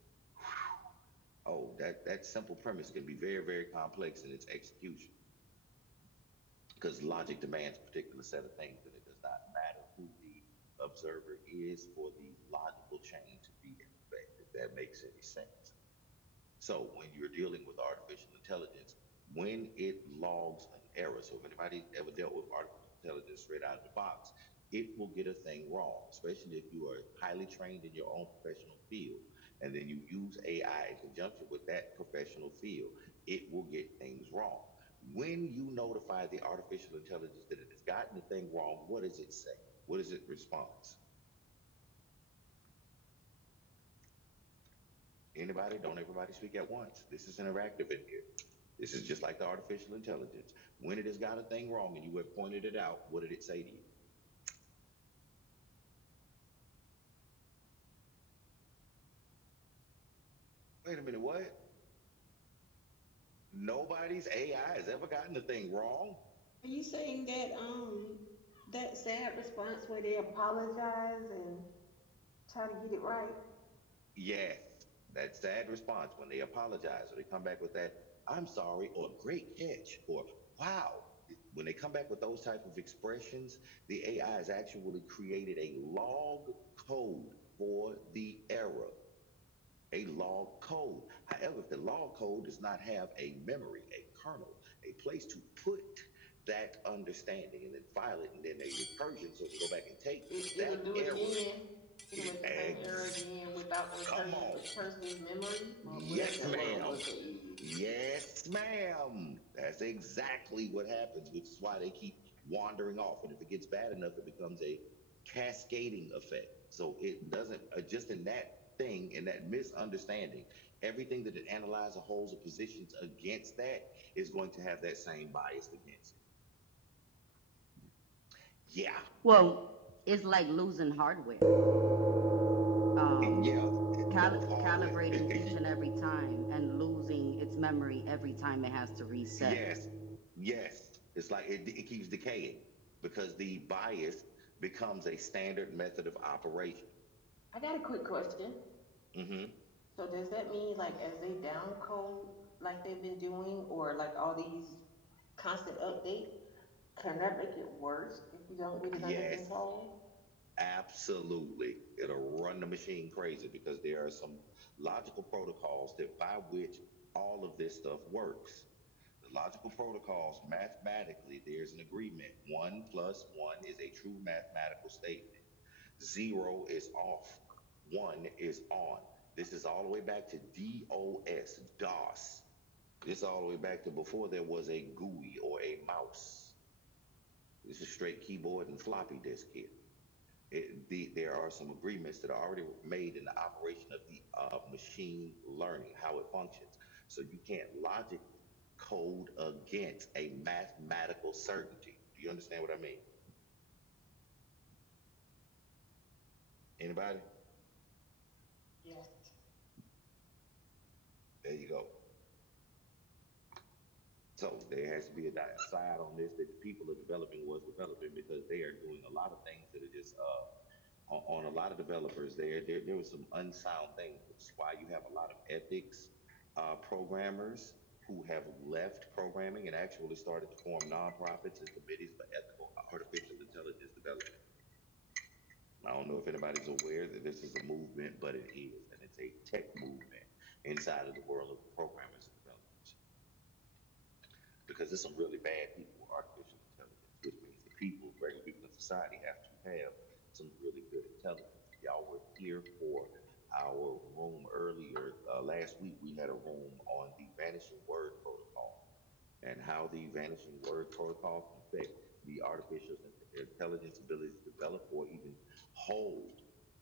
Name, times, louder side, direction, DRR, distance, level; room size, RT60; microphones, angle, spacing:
voice 1, 0.4-0.9 1.4-5.1 6.8-10.4 10.8-13.8 14.1-14.2 14.5-15.5 16.6-18.8 19.3-22.7 23.0-34.6 35.0-39.6 39.9-40.9 45.3-48.2 48.8-53.8 54.5-54.6 60.8-61.5 63.5-66.2 74.2-74.6 75.1-77.9 78.3-80.2 80.6-81.0 81.5-86.6 86.9-87.3 87.6-89.0 89.9-100.2 100.6-101.4 102.2-103.2 104.0-104.6 105.8-107.0 107.6-112.1 112.4-114.8 115.3-118.5 118.8-126.0 127.8-127.9 128.3-129.1 133.2-135.6 139.4-139.8 140.4-140.9 141.1-142.6 143.0-144.2 144.6-146.7 149.1-149.5 158.9-159.4 160.6-166.7 167.1-168.6 169.2-175.2 175.7-177.4 177.9-179.1 179.4-182.4 183.0-186.5 187.6-189.7 190.5-196.5 196.8-198.2 198.8-203.0 206.8-207.2 211.4-211.9 213.5-213.6 214.4-220.5 221.1-227.7 228.0-234.4 235.2-235.3 235.8-242.6 242.9-243.0 244.7-246.3 246.8-246.9 247.2-248.4 248.8-249.4 249.6-249.9 250.3-251.4 251.8-253.1 253.5-258.7 259.4-261.4 261.7-261.9 262.2-266.3, right 3 dB, 55° right, 12 dB, 0.8 m, -42 dB
voice 2, 66.6-68.2 68.5-71.6 72.5-73.3 100.3-101.6 102.1-104.5 104.8-107.8 147.5-148.5 150.0-152.3 152.6-154.7 155.4-156.2 156.5-156.6 157.0-159.9 208.8-209.1, left 2 dB, 25° left, 3 dB, 2.3 m, -41 dB
sound 1, 98.6-99.9 100.2-100.7 101.1-101.6 102.0-102.4 102.8-103.3 103.7-104.1 104.5-105.7 106.0-106.5 106.8-107.2 107.6-108.6, equal, ahead, 1.1 m, -48 dB
voice 3, 129.2-129.6 130.1-131.5 133.0-133.5 134.1-134.4 134.6-139.6, right 6 dB, 80° right, 13 dB, 0.6 m, -32 dB
sound 2, 131.4-140.2, right 2 dB, 20° right, 0.8 m, -34 dB
26.0 x 11.5 x 8.9 m, 1.2 s
head